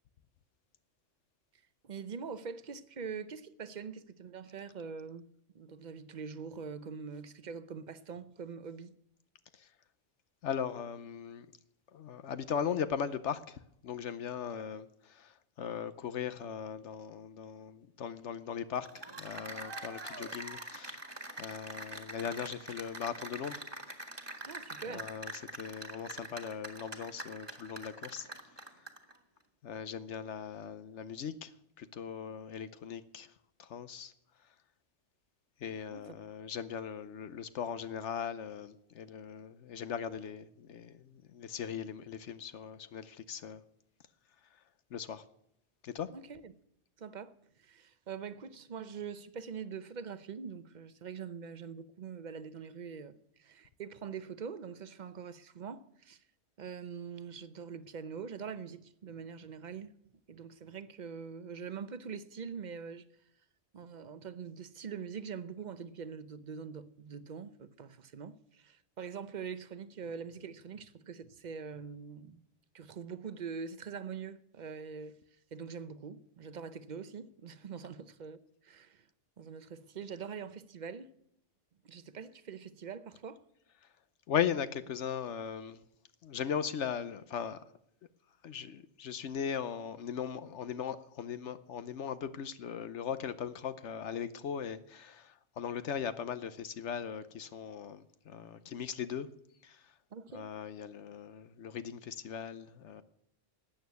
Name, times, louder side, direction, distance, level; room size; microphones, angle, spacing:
voice 1, 1.8-8.9 24.5-25.1 35.9-36.2 46.1-46.5 47.0-56.2 56.6-59.9 60.3-63.1 63.7-72.4 72.7-75.2 75.5-79.1 79.4-81.1 81.8-83.4 100.1-100.5, right 6 dB, 45° right, 0.8 m, -44 dB
voice 2, 10.4-11.5 11.9-21.1 21.4-23.6 24.0-24.2 24.9-28.7 29.6-33.3 33.6-34.1 35.6-43.6 44.5-44.6 44.9-45.2 45.8-46.1 84.3-85.8 86.2-87.6 88.4-99.3 99.6-99.9 100.3-103.0, left 8 dB, 75° left, 1.0 m, -39 dB
Cheering / Applause, 18.8-29.1, right 2 dB, 20° right, 1.5 m, -44 dB
13.0 x 9.0 x 9.4 m
omnidirectional pair, 1.2 m